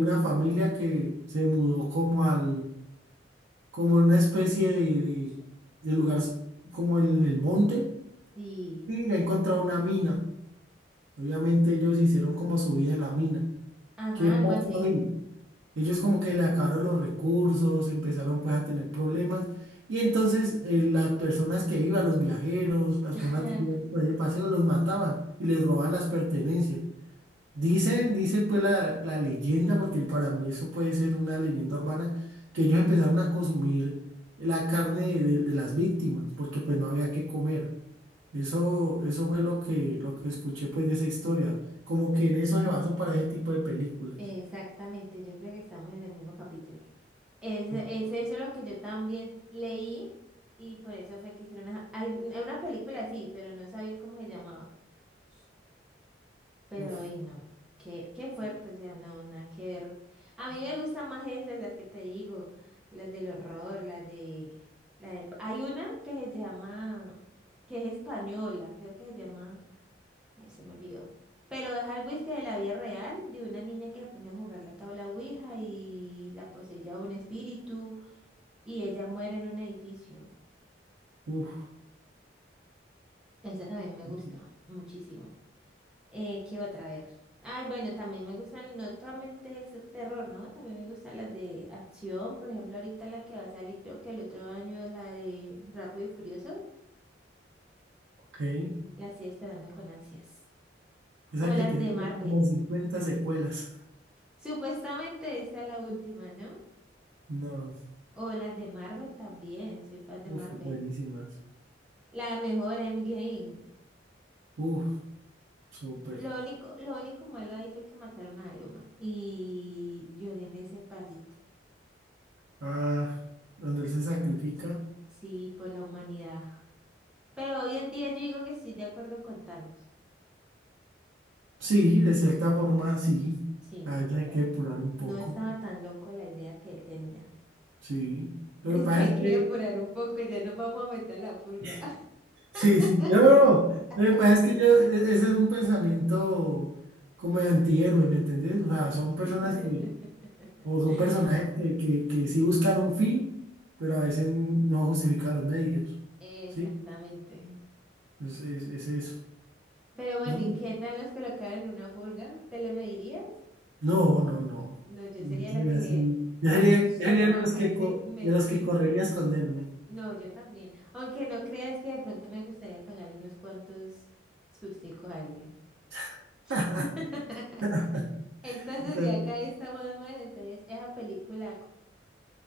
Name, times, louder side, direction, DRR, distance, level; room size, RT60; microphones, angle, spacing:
voice 1, 0.0-2.7 3.7-5.5 5.8-6.4 6.6-7.9 8.9-10.2 11.2-13.4 14.2-15.1 15.8-19.5 19.9-26.8 27.5-32.3 32.5-34.0 34.4-37.7 38.3-41.6 41.9-44.2 47.7-47.8 56.8-56.9 81.3-81.6 98.4-98.7 101.3-103.7 107.3-107.7 110.3-111.3 114.6-114.9 115.8-116.2 122.6-123.2 123.6-124.8 131.6-133.5 133.9-135.1 137.8-138.3 138.6-139.4 141.6-141.8 142.5-143.7 144.0-146.7 147.2-149.8 150.6-153.3 153.8-155.9 156.6-156.7 158.2-159.1 160.3-160.5 163.8-164.8 165.2-169.7 175.9-176.2 176.5-176.8 177.6-178.1 178.9-179.2, equal, 90° right, -4 dB, 0.5 m, -26 dB
voice 2, 8.4-8.9 14.0-14.9 23.1-23.7 44.2-46.8 47.4-50.2 50.6-54.7 56.7-57.4 57.8-64.6 65.0-67.2 67.7-69.6 70.4-71.1 71.5-78.1 78.7-80.3 83.4-85.3 86.1-87.1 87.4-96.6 99.0-100.3 101.4-102.4 104.4-106.6 108.1-110.8 112.1-113.6 116.1-121.2 125.2-126.6 127.4-129.7 133.7-134.4 135.0-137.3 138.7-142.0 142.5-143.1 143.4-143.5 144.5-144.6 149.2-151.2 156.2-157.6 159.9-163.3 164.9-166.1 166.5-168.6 169.9-174.0 174.6-175.5 176.5-177.6 178.4-181.6, equal, 5° right, -6 dB, 0.5 m, -38 dB
3.3 x 2.3 x 2.4 m, 0.81 s
head